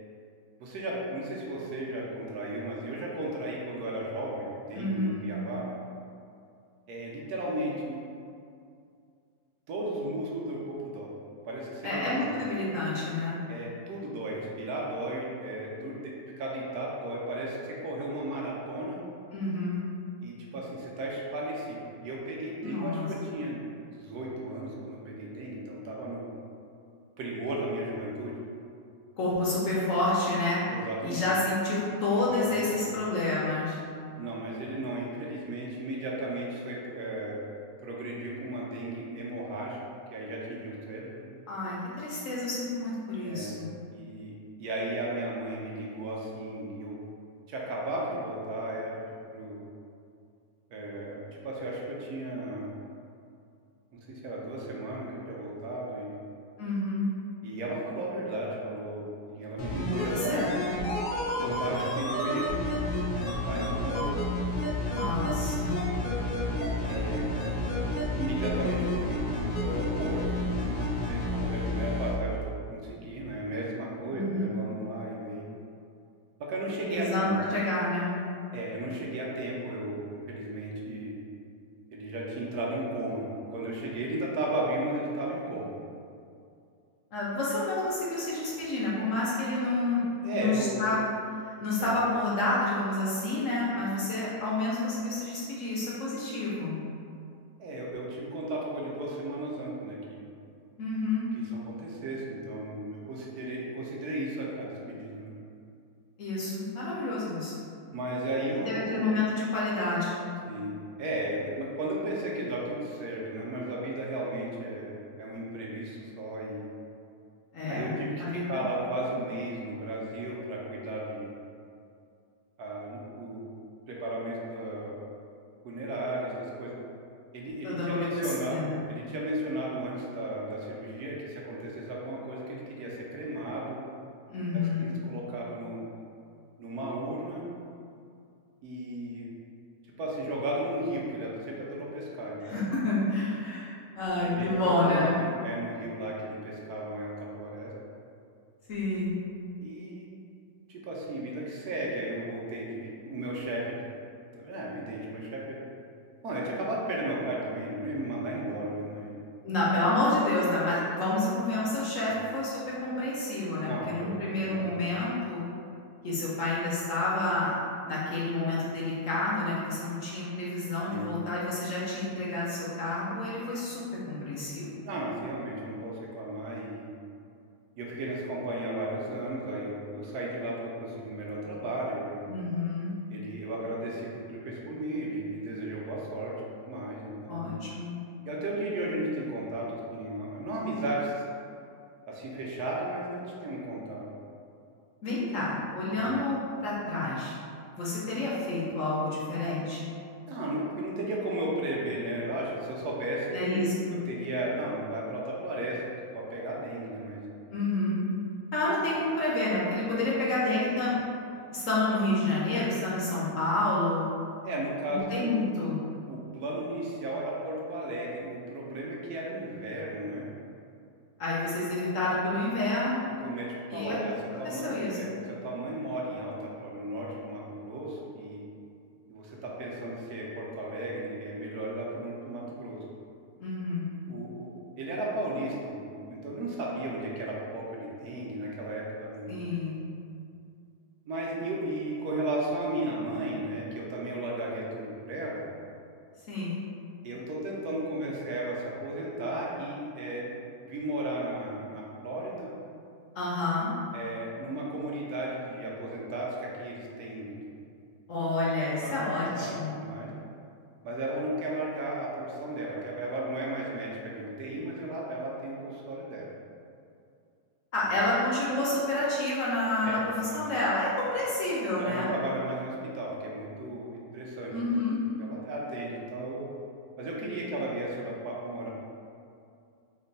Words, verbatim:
Você já não sei se você já contraiu, mas eu já contraí quando eu era jovem, tem Uhum. beabá, é literalmente todos os músculos do corpo dói. Parece que você É é muito debilitante, né. é, tudo dói, respirar dói, eh, dur de ficar deitado dói, parece que você correu uma maratona Uhum. e, tipo assim, você tá esfalecido. E eu peguei dengue, eu acho que eu Nossa. tinha dezoito anos quando eu peguei dengue, então eu estava no primor da minha juventude. Corpo super forte, né, e já Exatamente. sentiu todos esses problemas. Não, mas ele não, infelizmente, imediatamente isso aí, eh, progrediu pra uma dengue hemorrágica, que aí já atingiu o cérebro. Ai, que tristeza, eu sinto muito por É, isso. e e aí a minha mãe me ligou, assim, e eu tinha acabado de voltar, era tipo, eh, tipo assim, eu acho que eu tinha não sei se era duas semanas que eu tinha voltado e Uhum. e ela falou a verdade, falou e ela me ligou Pois já é. eu acho que no meio de maio do ano passado. Nossa. E imediatamente eu fui para o aeroporto, né, comprei a passagem pra conseguir, né, mesma coisa, né, Uhum. vamos lá e vem. Só que eu não cheguei a Rezando pra chegar, né. É, eu não cheguei a tempo, eu infelizmente, ele já tinha entrado em coma. Quando eu cheguei ele ainda estava vivo, mas ele estava em coma. Ah, você não conseguiu se despedir, né, por mais que ele não não É, está eu não estava acordado, digamos assim, né, mas você ao menos conseguiu se despedir, isso é positivo. É, eu eu tive contato com ele duas semanas antes, né, que Uhum. que isso acontecesse, então eu considerei considerei isso a a despedida, né. Isso, maravilhoso isso. Mas aí Você teve eu aquele momento de qualidade. Sim. É, ma quando eu pensei que ia dar tudo certo, né, mas a vida realmente é é um imprevisto só e aí eu É, tive que a ficar vida lá quase um mês no Brasil pra cuidar de ah, o preparamento da funerária, essas coisas. Ele ele Toda tinha mencionado burocracia. ele tinha mencionado antes da da cirurgia que se acontecesse alguma coisa que ele queria ser cremado, Uhum. colocado num numa urna e, tipo assim, jogado num rio, que ele sempre adorou pescar, então Ai, que ele bom, jogado né. no é, no rio lá que ele pescava na época da floresta. Sim. E, tipo assim, vida que segue, aí eu voltei de o meu chefe é, evidente, meu chefe bom, eu tinha acabado de perder meu pai também, ele não ia me mandar embora, né, mas Não, pelo amor de Deus, né, mas vamos e convenhamos, seu chefe foi super compreensivo, né, Não, porque num foi primeiro foi momento, que seu pai ainda estava naquele momento delicado, né, que você não tinha previsão de Sim. voltar e você já tinha entregado seu cargo, ele foi super compreensivo. Não, mas realmente eu não posso reclamar e e eu fiquei nessa companhia há vários anos, aí eu eu saí de lá pra conseguir um melhor trabalho, eu Uhum. ele eu agradeci tudo que ele fez por mim, ele me desejou boa sorte e tudo mais, então Ótimo. e até o dia de hoje a gente tem contato, assim, não amizades, assim, fechada, mas a gente tem um contato. Vem cá, olhando pra trás, você teria feito algo diferente? Não, não porque não teria como eu prever, né, lógico, se eu soubesse, É isso. eu teria não, vai pra outra floresta, que pode pegar dengue, né, mas Uhum. Ah, não tem como prever, né, porque ele poderia pegar dengue estando estando no Rio de Janeiro, estando em São Paulo, É, no não tem caso, muito o plano inicial era Porto Alegre, o problema é que era inverno, né. Aí vocês evitaram pelo inverno, Porque o médico e falou: "Olha, essa tua aconteceu mãe isso. é, essa tua mãe mora em Alta Flo no norte do Mato Grosso e você tá pensando se é Porto Alegre, é melhor ir lá para o norte do Mato Grosso". Uhum. O ele era paulista, o então ele não sabia onde é que era foco de dengue naquela época não Sim. Mas e o e com relação à minha mãe, né, que eu também eu largaria tudo por ela Sim. eu tô tentando convencer ela a se aposentar e, eh, vir morar na na Flórida Aham. eh, numa comunidade de aposentados, que aqui eles têm Olha, isso é ótimo. mais, mas ela não quer largar a profissão dela, que ela não é mais médica de UTI, mas ela ela tem o consultório dela. Ah, ela continua super ativa na na É. profissão dela, é compreensível, Ela não né. trabalha mais no hospital, porque é muito estressante, Uhum. ela atende, então mas eu queria que ela viesse pra pra morar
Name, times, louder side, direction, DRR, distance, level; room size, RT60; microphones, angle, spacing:
voice 1, 0.6-5.7 6.9-8.0 9.7-11.1 11.4-12.3 13.5-19.0 20.2-26.3 27.2-28.4 30.7-31.3 32.3-32.9 34.2-37.4 37.8-39.8 40.1-41.2 43.2-43.6 43.9-47.0 47.5-49.0 49.3-49.6 50.7-52.7 54.1-56.1 57.4-60.5 61.4-62.8 63.4-64.2 66.9-67.3 68.1-70.7 71.1-75.4 76.4-77.3 78.5-81.2 81.9-85.7 90.2-90.9 91.8-91.9 97.6-100.2 101.3-105.4 107.9-109.0 110.5-116.6 117.7-121.3 122.6-123.5 123.9-125.0 125.6-126.7 127.3-133.8 134.5-135.8 136.6-137.4 138.6-139.3 140.0-142.6 144.2-147.7 149.6-150.1 150.7-153.9 154.3-155.6 156.2-159.2 162.0-162.2 163.6-164.8 170.9-171.0 174.8-176.9 177.8-182.3 183.1-187.6 188.2-191.1 192.1-194.1 195.1-195.5 195.9-196.1 200.3-203.6 203.9-205.9 206.1-207.3 214.4-215.4 216.1-220.3 223.2-228.4 229.1-232.8 234.1-239.7 241.1-245.5 247.0-250.3 250.6-252.5 253.9-257.4 258.8-258.9 259.2-260.1 260.8-266.3 267.8-267.9 269.8-270.5 271.8-274.5 275.2-276.5 277.0-278.7, right 1 dB, 80° right, -3 dB, 1.1 m, -35 dB
voice 2, 4.7-5.3 11.8-13.4 19.3-19.8 22.6-23.1 29.2-30.6 31.0-33.8 41.5-43.7 56.6-57.1 60.0-60.5 64.9-65.8 74.1-74.6 76.9-78.1 87.1-90.0 90.3-91.0 91.4-96.8 100.8-101.3 106.2-107.6 108.7-110.2 117.5-118.5 127.6-128.8 134.3-134.9 142.4-145.1 148.7-149.1 159.4-165.4 166.0-167.5 167.9-174.8 182.3-182.9 187.3-187.9 195.0-197.4 197.7-199.9 203.3-204.0 207.5-208.0 208.5-211.0 211.5-214.1 214.9-215.8 221.2-223.0 223.7-224.0 224.4-225.0 233.4-233.9 239.3-239.8 246.3-246.6 253.1-253.7 258.1-259.8 267.7-272.1 274.5-275.0, left 2 dB, 65° left, -6 dB, 0.9 m, -29 dB
sound 1, 59.6-72.1 72.4-72.5, left 1 dB, 80° left, 0.5 m, -30 dB
3.1 x 2.2 x 3.8 m, 2.4 s
omnidirectional pair, 1.7 m